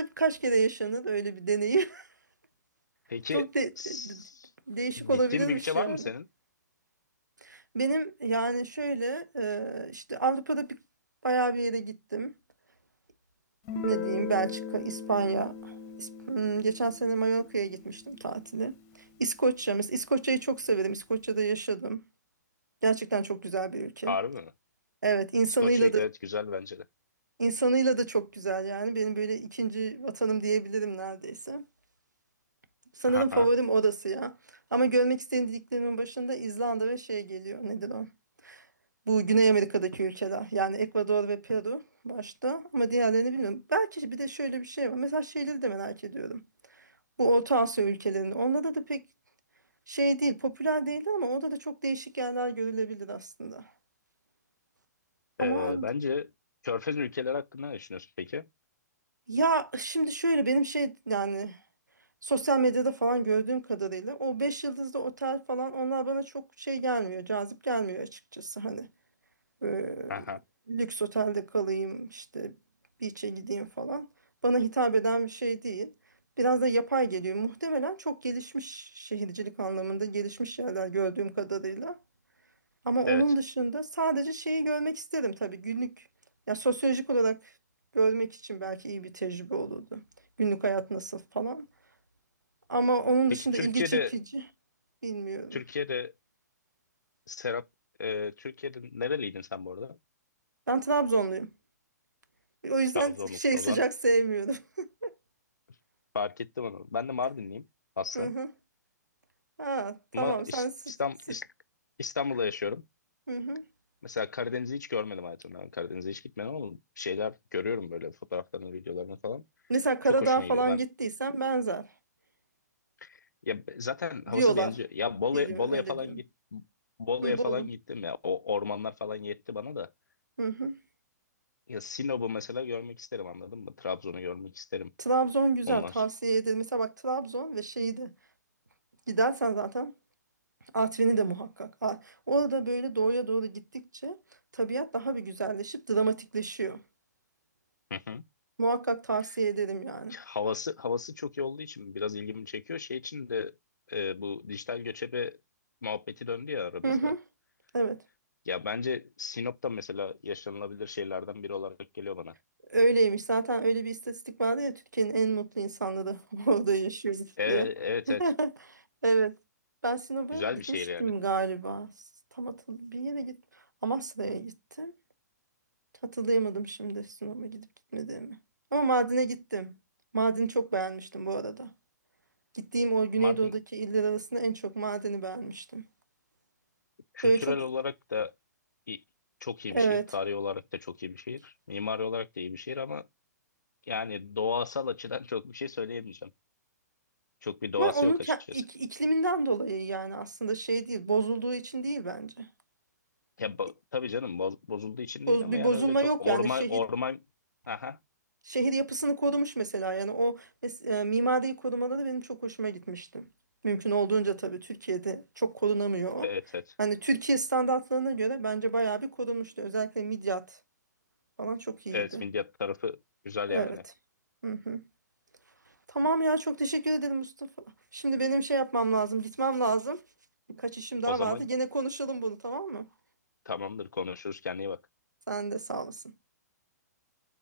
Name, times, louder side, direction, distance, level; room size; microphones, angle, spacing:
voice 1, 0.0-2.0 3.3-4.2 4.7-6.1 7.5-10.8 11.2-12.3 13.7-15.7 16.0-18.7 19.2-22.0 22.8-24.2 25.0-26.0 27.4-31.6 33.0-34.3 34.7-38.1 38.4-38.6 39.1-46.4 47.2-49.0 49.9-53.6 55.4-55.8 59.3-61.6 62.2-68.9 69.6-70.2 70.7-72.5 73.0-74.1 74.4-75.9 76.4-82.0 82.8-86.0 86.5-87.4 87.9-90.0 90.4-91.6 92.7-94.4 95.0-95.6 100.7-101.5 102.6-105.1 108.1-108.5 109.6-110.7 113.3-113.6 119.7-121.9 124.3-124.7 125.3-125.9 127.2-127.7 130.4-130.7 135.1-138.1 139.1-139.9 140.7-144.2 144.5-146.8 148.6-150.1 156.8-157.2 157.7-158.0 162.7-167.7 168.1-168.5 169.0-169.3 169.8-171.9 172.4-173.4 173.8-174.9 176.0-177.7 177.9-178.4 178.7-179.8 180.1-181.7 182.5-185.8 187.2-187.5 189.7-190.1 197.8-202.5 205.3-206.8 208.5-213.3 213.6-216.3 216.8-220.5 221.4-222.2 223.5-223.8 224.4-224.8 225.9-227.5 227.9-230.0 230.5-232.8 235.3-236.0, right 3 dB, 85° right, 0.9 m, -29 dB
voice 2, 3.1-3.5 3.8-4.5 5.0-6.3 24.1-24.5 25.6-26.8 33.1-33.5 55.4-56.3 56.6-58.5 70.1-70.4 83.1-83.2 93.5-94.1 95.5-96.1 97.3-97.6 98.0-100.0 102.9-103.8 106.1-107.6 108.0-108.3 110.1-111.5 112.0-112.8 114.0-119.4 120.2-120.8 123.0-123.1 123.5-126.3 126.5-126.6 127.0-129.9 131.7-134.9 135.7-136.0 147.9-148.2 150.1-153.5 153.9-155.4 155.8-157.1 158.5-162.3 167.4-168.2 170.3-171.0 183.2-183.5 187.1-188.3 188.9-189.0 189.4-193.1 193.9-196.3 197.4-198.1 198.5-198.6 203.4-207.2 207.7-208.0 216.2-216.6 221.9-223.0 223.2-223.8 231.1-231.5 233.5-234.8, left 5 dB, 80° left, 0.4 m, -33 dB
Guitar, 13.7-19.2, left 8 dB, 35° left, 1.0 m, -39 dB
6.8 x 4.2 x 3.8 m
figure-of-eight pair, 115°, 9 cm